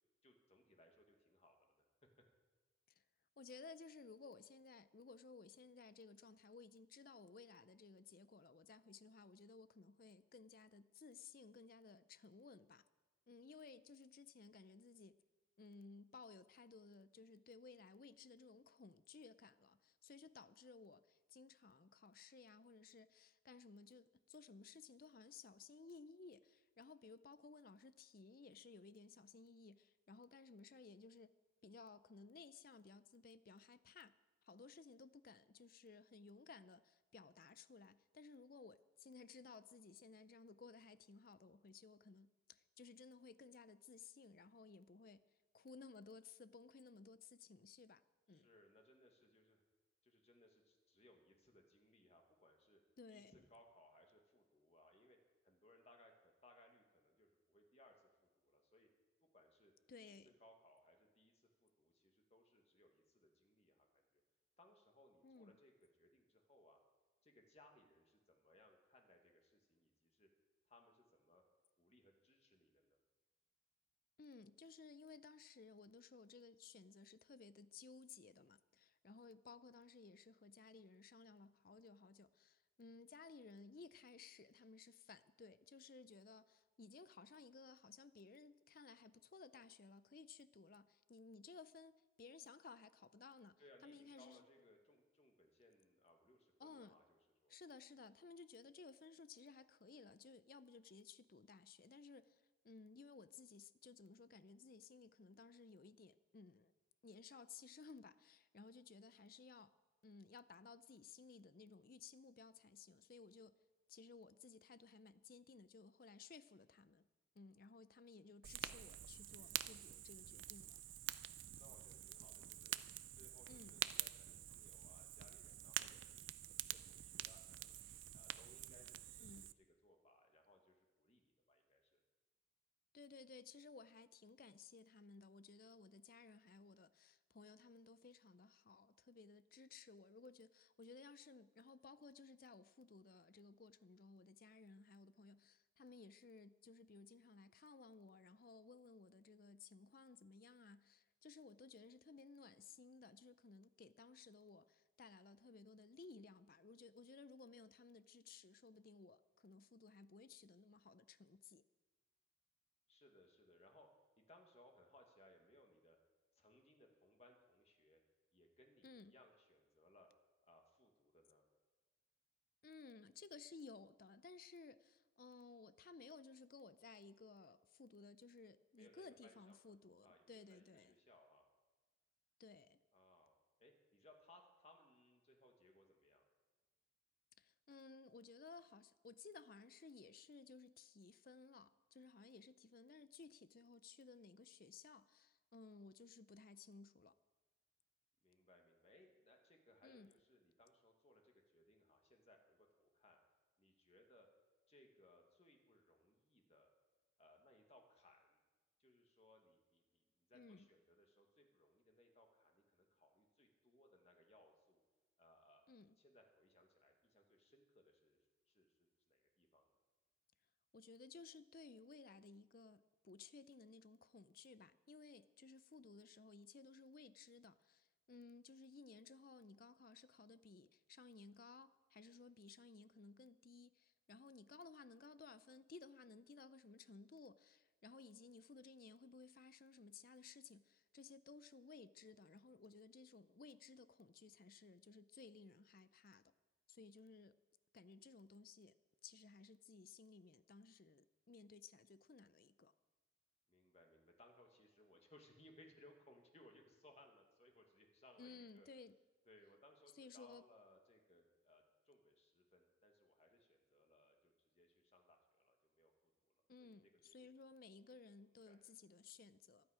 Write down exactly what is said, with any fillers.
就总体来说就挺好的了呢？我觉得就是如果我现在如果说我现在这个状态，我已经知道我未来的这个结果了，我再回去的话，我觉得我可能会更加的自信，更加的沉稳吧。嗯，因为就是之前感觉自己，嗯，抱有太多的就是对未来未知的这种恐惧感了，所以就导致我经常考试呀，或者是干什么就做什么事情都好像小心翼翼，然后比如包括问老师题也是有一点小心翼翼，然后干什么事儿也就是比较可能内向、比较自卑、比较害怕，好多事情都不敢，就是很勇敢的表达出来。但是如果我现在知道自己现在这样子过得还挺好的，我回去我可能就是真的会更加的自信，然后也不会哭那么多次、崩溃那么多次情绪吧。嗯，是，那真的是就是就是真的是只只有一次的经历哈，不管是第一次对，高考还是复读啊，因为很多人大概可大概率可能就是不会第二次复读了，所以不管是第一次对，高考还是第一次复读，其实都是只有一次的经历哈，感觉当时候你做了嗯。这个决定之后啊，这个家里人是怎么样看待这个事情，以及是他们是怎么鼓励和支持你的呢？嗯，就是因为当时我都说我这个选择是特别的纠结的嘛，然后包括当时也是和家里人商量了好久好久。嗯，家里人一开始他们是反对，就是觉得已经考上一个好像别人看来还不错的大学了，可以去读了，你你这个分别人想考还考不到呢。对啊，他你已们一开始是经高了这个重重本线啊五六十分了嗯，嘛，就是说。是的，是的，他们就觉得这个分数其实还可以了，就要不就直接去读大学。但是，嗯，因为我自己就怎么说，感觉自己心里可能当时有一点，嗯，年少气盛吧，然后就觉得还是要，嗯，要达到自己心里的那种预期目标才行。所以我就，其实我自己态度还蛮坚定的，就后来说服了他们，嗯，然后他们也就支持我去做复读这个决定了。那我觉得挺好的，就是最后就是应嗯，该可能朋友啊、家里人呐、或者是你的同学啊，可能呃都应该是支持你这个做法，然后就是鼓励你的吧，应该是。对对对，其实我还挺感谢他们的。我觉得我的家人还有我的朋友，他们都非常的好，特别的支持我。如果觉我觉得要是，然后包括就是在我复读的这个过程中，我的家人还有我的朋友，他们也是就是比如经常来看望我，然后问问我的这个情况怎么样啊，就是我都觉得是特别暖心的，就是可能给当时的我带来了特别多的力量吧。如觉我觉得如果没有他们的支持，说不定我可能复读还不会取得那么好的成绩。是的，是的。然后你当时候很好奇啊，有没有你的曾经的同班同学也跟你一嗯。样选择了啊、复读的呢？嗯，这个是有的，但是，嗯，我他没有就是跟我在一个复读的，就是一没有在一个个地方班上复读。啊，也没对有在一个学对对校啊。对。啊，哎，你知道他他们最后结果怎么样？嗯，我觉得好像我记得好像是也是就是提分了，就是好像也是提分，但是具体最后去的哪个学校，嗯，我就是不太清楚了。明白明白，哎，那这个还有就嗯。是你当时候做了这个决定哈，现在回过头看，你觉得这个最不容易的呃那一道坎，就是说你你你你在做嗯。选择的时候最不容易的那一道坎，你可能考虑最多的那个要素，呃呃，你嗯。现在回想起来印象最深刻的是是是是哪个地方呢？我觉得就是对于未来的一个不确定的那种恐惧吧，因为就是复读的时候，一切都是未知的。嗯，就是一年之后，你高考是考的比上一年高，还是说比上一年可能更低？然后你高的话能高多少分，低的话能低到个什么程度？然后以及你复读这一年会不会发生什么其他的事情，这些都是未知的。然后我觉得这种未知的恐惧才是就是最令人害怕的。所以就是感觉这种东西其实还是自己心里面当时面对起来最困难的一个。明白明白，当时候其实我就是因为这种恐惧，我就算了，所以我直接上了一嗯，个，对，对，我当时候所以只高说，了这个呃重本十分，但是我还是选择了就直接去上大学了，就没有复读了，所以这嗯，个是挺所以说每一个人都有自己的选择。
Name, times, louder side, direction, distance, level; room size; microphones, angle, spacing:
voice 1, 0.2-1.9 48.3-49.6 50.0-52.8 53.1-55.2 55.4-58.9 59.3-59.7 60.0-60.1 60.4-64.2 64.6-65.7 66.0-66.8 67.2-70.3 70.6-71.4 71.8-73.0 93.6-97.6 121.5-122.8 123.1-127.7 128.1-132.0 162.9-163.9 164.3-166.0 166.3-168.0 168.3-170.1 170.4-171.4 178.7-179.6 180.0-181.5 182.9-183.3 183.6-186.2 198.2-203.2 203.6-204.3 204.7-206.7 207.2-208.4 208.8-214.8 215.2-215.6 216.0-218.2 218.5-219.7 253.5-258.7 259.2-266.8 267.0-267.4 268.2-268.6, left 1 dB, 35° left, 1.7 m, -68 dB
voice 2, 3.4-12.8 13.3-15.2 15.6-31.3 31.6-34.1 34.4-45.2 45.5-48.0 48.3-48.5 53.0-53.4 59.9-60.3 65.2-65.6 74.2-93.5 93.8-94.4 96.6-97.0 97.5-106.7 107.0-109.7 110.0-113.5 113.9-117.1 117.4-120.8 123.5-123.8 129.2-129.5 132.9-161.6 168.8-169.1 172.6-180.9 182.4-182.8 187.4-197.1 199.8-200.1 210.3-210.7 215.7-216.0 220.7-246.2 246.7-247.4 247.7-248.7 249.0-252.7 258.2-258.9 260.0-260.4 266.5-269.7, left 4 dB, 50° left, 0.5 m, -59 dB
Fire, 118.4-129.5, right 13 dB, 85° right, 0.4 m, -48 dB
23.5 x 8.8 x 5.0 m
head